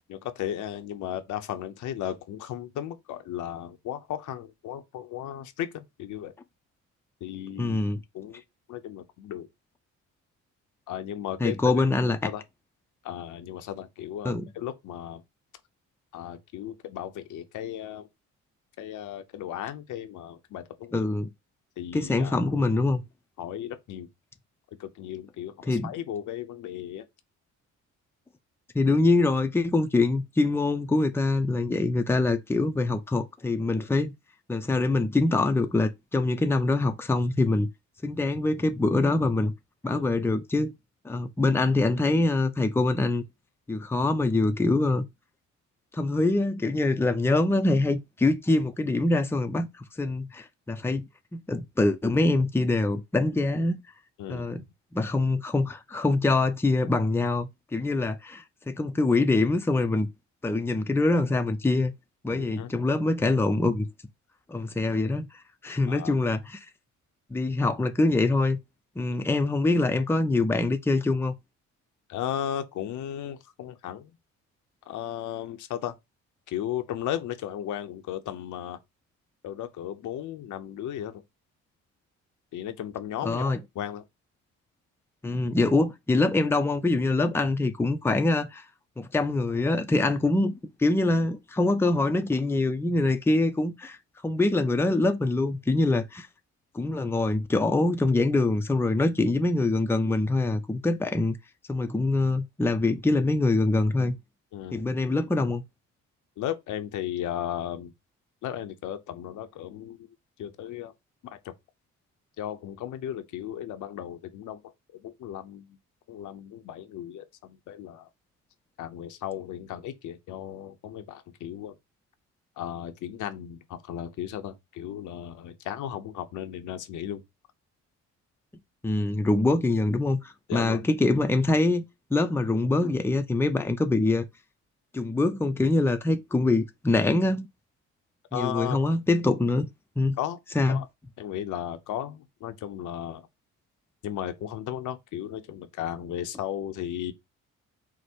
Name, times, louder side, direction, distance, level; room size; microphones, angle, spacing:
voice 1, 0.1-6.3 7.2-7.8 8.1-8.4 8.7-9.5 10.9-11.8 12.2-12.4 13.0-15.2 16.1-18.1 18.8-21.1 21.8-22.6 23.4-24.1 24.8-27.0 39.9-40.0 54.2-54.6 62.3-62.7 65.9-66.1 69.3-69.4 72.1-74.1 74.9-75.9 76.5-78.8 79.4-81.2 82.5-84.0 104.5-104.9 106.4-107.9 108.4-110.1 110.4-110.9 111.2-111.5 112.4-114.7 115.0-115.8 116.1-118.1 118.8-121.8 122.6-127.2 130.5-130.8 138.3-138.9 140.2-140.4 140.7-140.8 141.2-143.3 144.0-147.1, left 11 dB, 80° left, 0.8 m, -35 dB
voice 2, 7.6-8.0 11.4-12.3 14.2-14.5 20.9-21.3 21.9-23.0 25.7-25.9 28.7-34.1 34.5-37.7 38.0-39.5 39.8-40.7 41.0-43.2 43.7-45.0 45.9-53.8 54.3-54.6 54.9-60.1 60.4-61.9 62.2-63.9 64.5-65.3 65.6-66.6 67.3-68.6 69.0-71.3 83.2-83.6 85.2-88.6 89.0-94.0 94.2-96.3 96.7-101.4 101.7-104.2 104.7-105.6 128.8-131.8 132.1-134.2 134.9-137.5 138.3-139.7 140.0-140.2 140.6-140.8, left 2 dB, 10° left, 0.5 m, -24 dB
4.8 x 2.1 x 4.2 m
cardioid pair, 90°, 30 cm